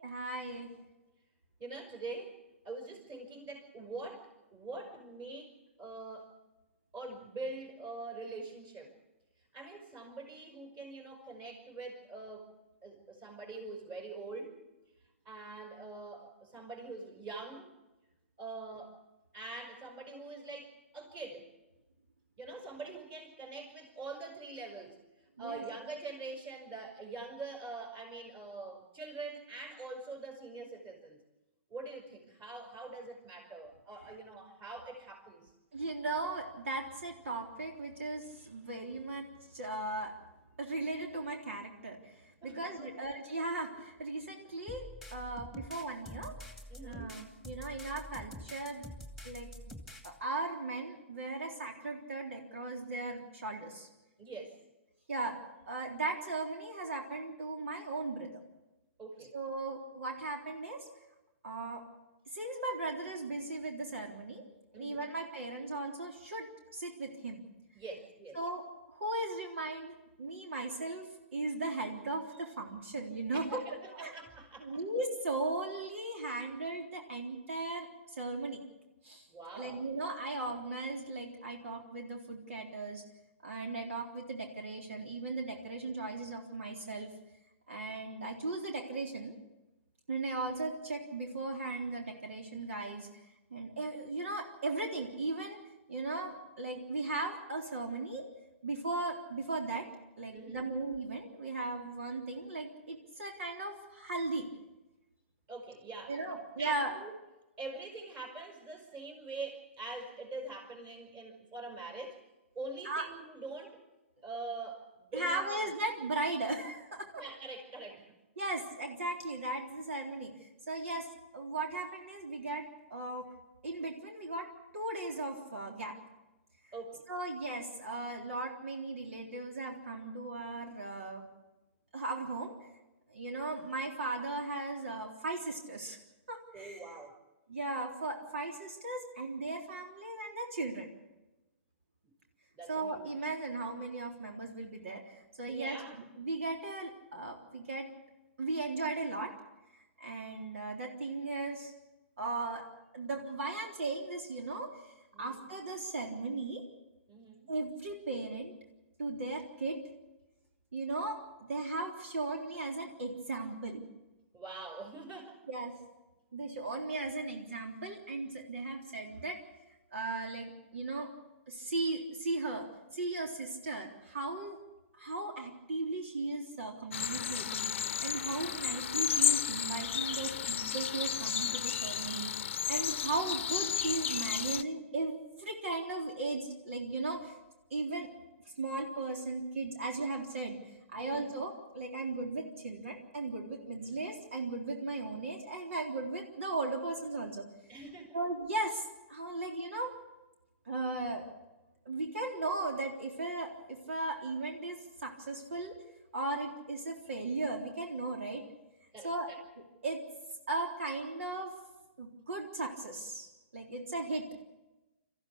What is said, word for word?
Hi. You know, today I was just thinking that what what make uh, or build a relationship. I mean, somebody who can you know connect with uh, uh, somebody who is very old and uh, somebody who is young uh, and somebody who is like a kid. You know, somebody who can connect with all the three levels, uh, Yes, younger generation, the younger uh, I mean uh, children, and also the senior citizens. What do you think? How how does it matter, or uh, you know how it happens? you know, that's a topic which is very much uh, related to my character. Because, uh, yeah, recently, uh, before one year, uh, Hmm. you know, in our culture, like, our men wear a sacred thread across their shoulders. Yes. Yeah, uh, that ceremony has happened to my own brother. Okay. So what happened is, uh, since my brother is busy with the ceremony, even my Hmm. parents also should sit with him. Yes, yes. So who is remind me myself is the head of the function, you know. We solely handled the entire ceremony. Like, you Wow. know, I organized, like, I talked with the food caterers and I talked with the decoration, even the decoration choices of myself. And I choose the decoration. And I also check beforehand the decoration guys and, eh, you know, everything. Even, you know, like, we have a ceremony before before that, like the Hmm. main event, we have one thing, like, it's a kind of haldi, Okay, you yeah. know. Yeah. Actually, everything happens the same way as it is happening in for a marriage. Only thing you don't uh, Have bring. is that bride. Yeah, correct, correct. Yes, exactly. That's the ceremony. So yes, what happened is we got uh, in between we got two days of uh, gap. Okay. So yes, a lot many relatives have come to our uh, our home. You know, my father has uh, five sisters. Oh wow. Yeah, for five sisters and their families and their children. That's So amazing. imagine how many of members will be there. So yes, Yeah. we get a uh, we get we enjoyed a lot, and uh, the thing is, uh, the why I'm saying this, you know, after the ceremony, Hmm. every parent to their kid, you know, they have shown me as an example. Wow. Yes, they showed me as an example, and s- they have said that, uh, like, you know, see, see her, see your sister, how how actively she is uh, communicating, and how nicely she is inviting those people who are coming to the ceremony, and how good she is managing every kind of age, like, you know, even small person, kids, as you have said. I Hmm. also, like, I'm good with children, I'm good with middle age, I'm good with my own age, and I'm good with the older persons also. So yes, uh, like, you know, uh, we can know that if a if a event is successful or it is a failure, we can know, right? So Correct, correct. it's a kind of good success, like it's a hit.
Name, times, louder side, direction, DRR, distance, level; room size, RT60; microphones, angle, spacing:
voice 1, 0.0-0.7 25.4-25.6 35.7-40.1 40.6-42.1 42.4-46.3 46.8-48.9 49.2-49.8 50.0-53.9 55.1-55.4 55.7-58.4 59.3-60.9 61.4-61.8 62.3-64.4 64.8-67.4 68.3-68.6 68.9-73.6 74.0-74.1 74.6-77.9 78.1-78.6 79.0-79.3 79.5-83.0 83.4-87.1 87.7-89.3 90.1-93.1 93.5-95.6 95.9-98.2 98.6-99.9 100.2-104.5 106.1-106.9 112.8-113.1 115.1-117.2 118.4-121.1 121.3-122.6 122.9-123.3 123.6-124.5 124.7-125.9 127.1-131.3 131.9-132.5 133.1-136.0 136.3-137.0 137.5-140.9 142.7-145.8 146.2-147.9 148.4-149.3 150.0-151.7 152.2-152.6 152.9-154.7 155.2-156.6 157.5-158.5 159.0-159.8 160.7-163.8 165.5-165.7 166.3-169.4 169.9-171.1 171.5-174.6 175.0-187.3 187.7-188.1 188.6-190.6 190.9-197.5 198.1-198.8 199.1-199.9 200.7-201.2 201.9-205.7 206.1-208.4 209.0-209.3 209.8-210.0 210.5-211.5 212.0-214.3, right 3 dB, 75° right, 1 dB, 3.6 m, -37 dB
voice 2, 1.6-2.4 2.6-6.3 6.9-9.0 9.5-12.5 12.8-14.6 15.3-17.7 18.4-19.0 19.3-21.5 22.4-25.0 25.4-31.2 31.7-35.5 42.4-43.0 46.7-47.3 47.8-47.9 54.2-54.6 59.0-59.3 64.7-65.1 67.7-68.4 73.3-74.7 79.3-79.8 100.3-100.7 105.5-107.1 107.6-112.2 112.6-113.8 114.2-115.7 117.2-118.0 126.7-127.1 136.5-137.2 142.5-143.2 145.4-146.0 155.1-155.5 157.1-157.5 164.3-165.4 190.9-191.3 197.7-198.2 208.9-209.4, right 3 dB, 25° right, 4 dB, 5.7 m, -44 dB
sound 1, 44.7-50.1, left 1 dB, 5° right, 2.4 m, -47 dB
sound 2, 176.9-184.6, left 9 dB, 65° left, 0.7 m, -33 dB
24.5 x 15.0 x 8.5 m, 1.0 s
hypercardioid pair, 135°, 7 cm